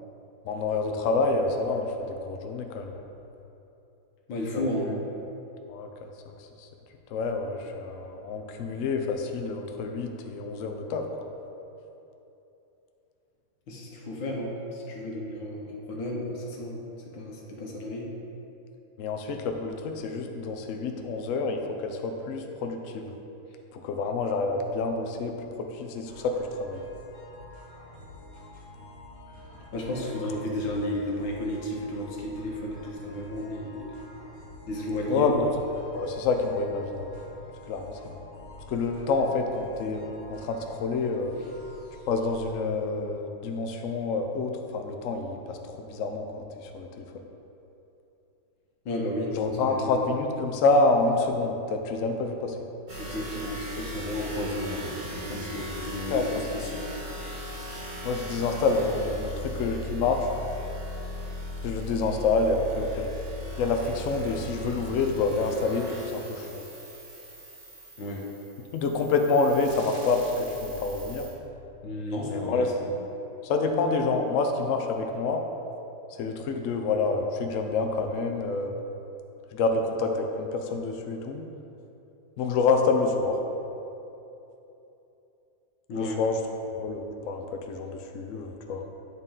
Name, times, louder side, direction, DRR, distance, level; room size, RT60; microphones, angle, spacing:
voice 1, 0.4-2.9 4.5-5.0 5.7-6.7 7.1-11.1 19.0-23.1 23.7-25.3 25.6-26.8 35.1-35.5 35.9-37.1 37.7-38.2 38.7-40.0 40.3-41.3 42.1-47.0 49.3-52.6 55.5-55.6 56.1-56.3 58.0-60.3 61.6-63.1 63.6-66.6 68.7-71.3 72.3-72.7 73.4-75.4 76.2-78.7 79.5-81.4 82.4-83.4 85.9-86.4 86.8-88.9, left 3 dB, 90° left, 4 dB, 0.7 m, -27 dB
voice 2, 4.3-5.0 13.7-18.1 29.7-34.1 34.7-35.3 48.9-50.1 53.0-56.9 68.0-68.3 71.8-72.9 85.9-86.3, left 1 dB, 75° left, -2 dB, 1.7 m, -33 dB
sound 1, 26.0-42.5, left 1 dB, 50° left, 2.0 m, -48 dB
sound 2, 52.9-71.3, left 1 dB, 50° right, 1.9 m, -38 dB
10.5 x 4.1 x 3.7 m, 2.9 s
omnidirectional pair, 2.1 m